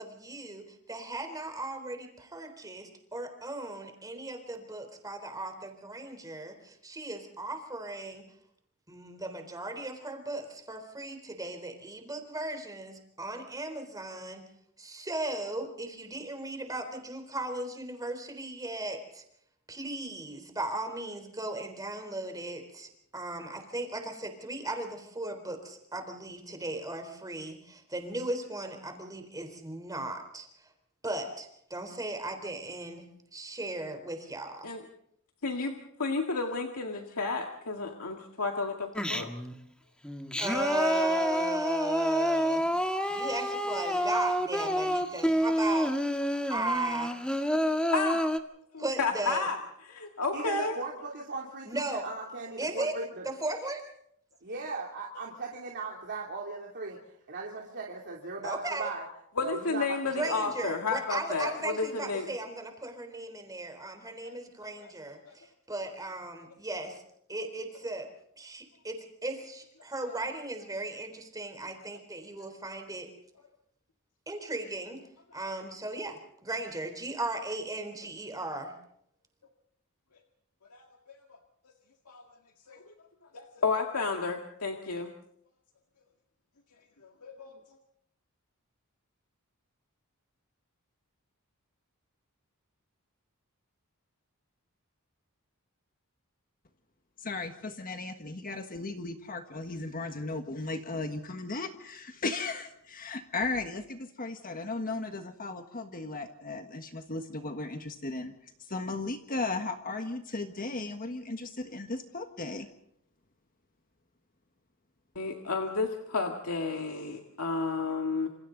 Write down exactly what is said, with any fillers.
of you that had not already purchased or own any of the books by the author Granger, she is offering the majority of her books for free today, the ebook versions on Amazon. So if you didn't read about the Drew Collins University yet, please, by all means, go and download it. Um, I think, like I said, three out of the four books, I believe, today are free. The newest one, I believe, is not. But don't say I didn't share it with y'all. And can you, can you put a link in the chat? Because I'm just trying to look up the book. Uh, you asking for a lot there, Malika. How about I put the... Okay. The fourth book is on free. No. Uh, Candy, is it? The fourth one? Yeah. I, I'm checking it now because I have all the other three. And I just went to check and it says zero dollars okay. to buy. What so is the name of the Granger. author? How about I, was, that? I was actually about to say I'm going to put her name in there. Um, her name is Granger. But um, yes, it, it's a... She, it's it's her writing is very interesting. I think that you will find it intriguing. Um, so yeah, Granger, G R A N G E R. Oh, I found her. Thank you. Sorry, fussing at Anthony. He got us illegally parked while he's in Barnes and Noble. I'm like, uh, you coming back? All righty, let's get this party started. I know Nona doesn't follow Pub Day like that, and she wants to listen to what we're interested in. So, Malika, how are you today, and what are you interested in this Pub Day? Um, this Pub Day, um...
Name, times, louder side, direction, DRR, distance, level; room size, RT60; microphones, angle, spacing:
voice 1, 0.0-8.2 8.9-14.4 14.8-19.2 19.7-30.5 31.0-33.1 33.3-34.7 40.4-42.7 43.1-45.9 46.5-47.2 48.8-49.5 51.7-52.0 52.6-53.0 53.2-53.8 58.4-58.9 60.1-67.0 67.3-68.1 68.4-73.1 74.3-75.0 75.3-78.7, right 2 dB, 15° right, 5 dB, 3.9 m, -37 dB
voice 2, 35.4-35.7 36.0-39.3 46.3-46.4 47.7-48.2 48.7-49.6 49.9-50.7 59.4-62.3 64.2-64.3 64.6-64.9 65.2-65.3 80.7-81.2 82.1-82.2 82.7-82.9 83.3-85.1 87.0-87.6 115.2-118.3, left 4 dB, 85° left, 2 dB, 2.0 m, -32 dB
Singing, 38.9-39.5 40.0-48.4, equal, 5° left, 1.7 m, -28 dB
voice 3, 50.3-53.3 54.4-57.0 57.3-59.0 59.4-60.0 60.2-60.5, right 3 dB, 55° right, -2 dB, 3.2 m, -38 dB
voice 4, 97.2-112.7, left 3 dB, 40° left, 6 dB, 1.5 m, -36 dB
27.5 x 27.5 x 4.0 m, 0.71 s
head